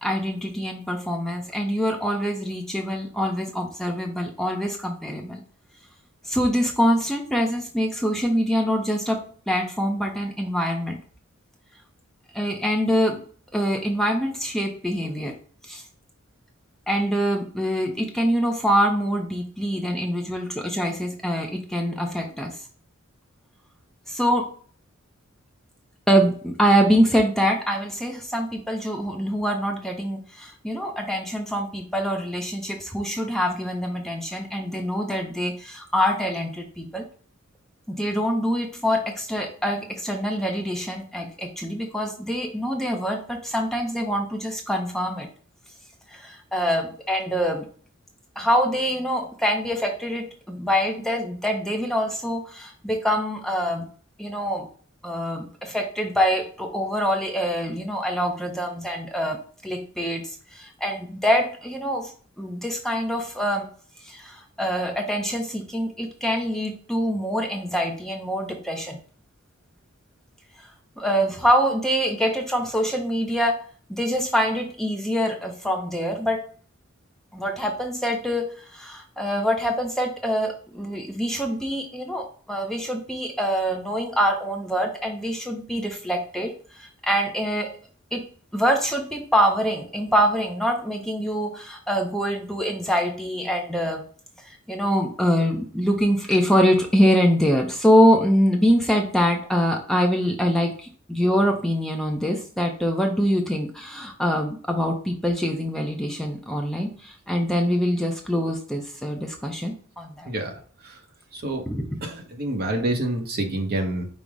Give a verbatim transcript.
identity and performance, and you are always reachable, always observable, always comparable. So this constant presence makes social media not just a platform but an environment. Uh, and uh, uh, Environments shape behavior, and uh, uh, it can, you know, far more deeply than individual cho- choices. Uh, it can affect us. So uh, I, being said that, I will say some people jo- who who are not getting, you know, attention from people or relationships who should have given them attention, and they know that they are talented people. They don't do it for extra uh, external validation, ac- actually, because they know their worth, but sometimes they want to just confirm it. Uh, and uh, How they, you know, can be affected it by it, that, that they will also become, uh, you know uh, affected by to overall, uh, you know, algorithms and uh, clickbaits, and that, you know, this kind of um uh, attention seeking, it can lead to more anxiety and more depression. Uh, how they get it from social media, they just find it easier uh, from there. But what happens that uh, uh, what happens that uh, we, we should be, you know, uh, we should be uh, knowing our own worth, and we should be reflected, and uh, it worth should be powering empowering, not making you uh, go into anxiety and uh, you know uh, looking f- for it here and there. So mm, being said that, uh, I will I like your opinion on this, that uh, what do you think uh, about people chasing validation online, and then we will just close this uh, discussion on that. Yeah. So I think validation seeking can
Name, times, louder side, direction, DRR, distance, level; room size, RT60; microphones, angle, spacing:
voice 1, 0.0-5.4 6.2-11.0 12.3-13.2 13.5-15.3 15.6-15.8 16.9-22.6 24.1-24.5 26.1-37.1 37.9-45.3 46.1-47.7 48.4-53.8 54.2-54.7 55.0-63.7 64.0-69.0 70.6-70.7 71.0-73.6 73.9-76.4 77.3-87.7 88.1-88.3 88.5-94.0 94.4-110.3 111.7-111.9, equal, ahead, 1 dB, 0.5 m, -24 dB
voice 2, 110.2-111.0 111.3-111.6 112.0-114.1, right 1 dB, 45° right, 3 dB, 0.9 m, -28 dB
5.2 x 2.0 x 4.7 m, 0.43 s
head